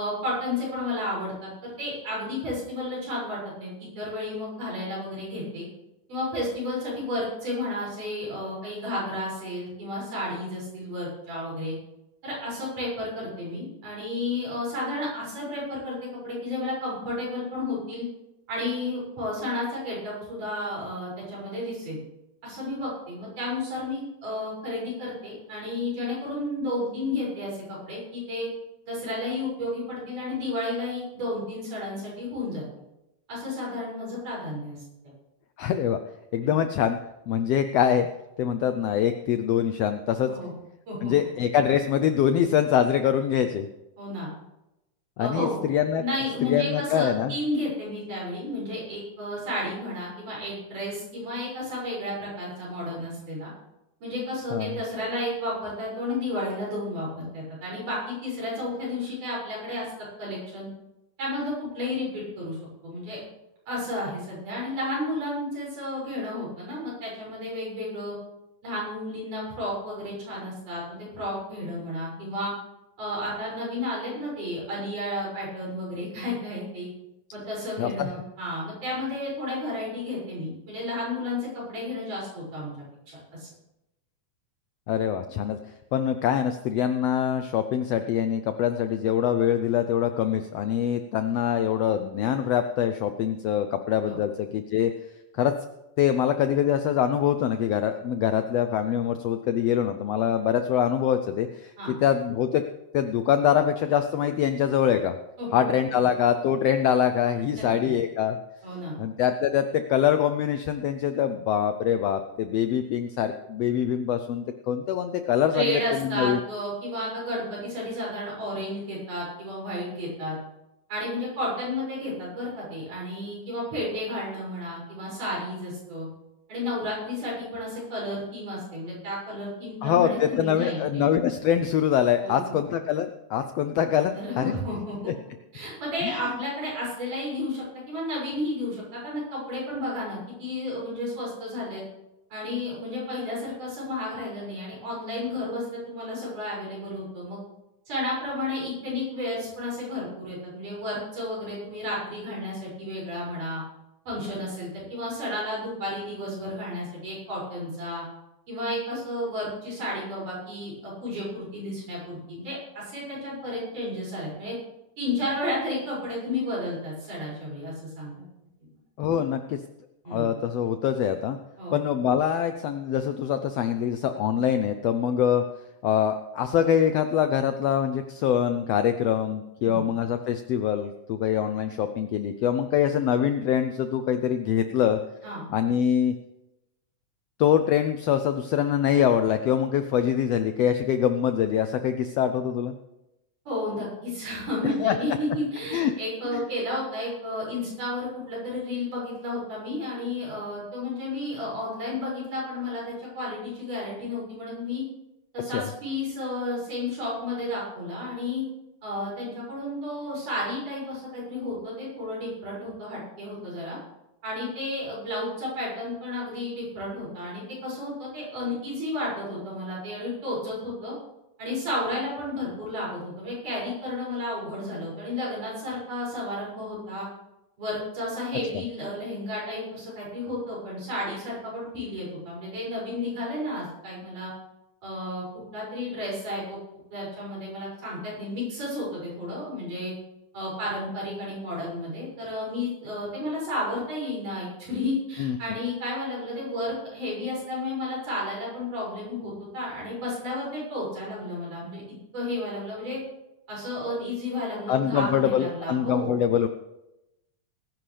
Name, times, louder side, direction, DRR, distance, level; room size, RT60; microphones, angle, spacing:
voice 1, 0.0-5.7 6.1-11.8 12.2-16.0 16.2-18.0 18.5-22.0 22.4-28.5 28.9-32.6 33.3-34.8 36.4-36.5 40.3-40.5 40.9-41.1 44.0-44.3 45.2-45.6 46.0-53.5 54.0-59.9 60.2-60.7 61.2-62.6 62.8-63.2 63.7-68.1 68.6-72.5 73.0-76.9 77.3-82.7 83.3-83.5 94.1-94.2 101.8-101.9 105.4-105.5 107.5-107.9 108.6-109.0 115.5-120.4 120.9-126.1 126.5-131.1 132.2-132.6 134.1-135.1 135.5-141.8 142.3-147.4 147.9-153.6 154.1-158.0 158.5-164.5 165.0-168.3 170.0-170.3 171.6-171.8 179.6-179.8 185.2-185.4 193.5-204.8 205.3-208.4 208.8-213.8 214.2-220.9 221.4-227.1 227.6-234.3 234.8-235.2 235.5-236.6 236.9-239.9 240.3-251.8 252.1-253.0 253.5-256.1, left 1 dB, 85° right, -5 dB, 7.7 m, -32 dB
voice 2, 35.6-36.0 36.3-37.0 37.3-38.1 38.4-40.3 41.0-43.7 45.2-46.0 46.4-47.3 54.5-54.8 77.8-78.2 84.9-85.6 85.9-94.9 95.3-95.5 96.0-102.6 102.9-105.1 105.5-108.4 109.0-116.4 129.8-134.5 135.0-135.1 136.0-136.2 169.0-169.6 170.1-171.4 171.7-175.4 175.8-185.0 185.5-186.1 187.4-192.7 194.8-194.9 195.7-195.9 196.3-196.4 205.5-205.6 228.5-228.6 245.2-245.4 254.7-256.5, left 9 dB, 80° left, 8 dB, 1.4 m, -24 dB
20.0 x 10.5 x 3.4 m, 0.90 s
omnidirectional pair, 3.5 m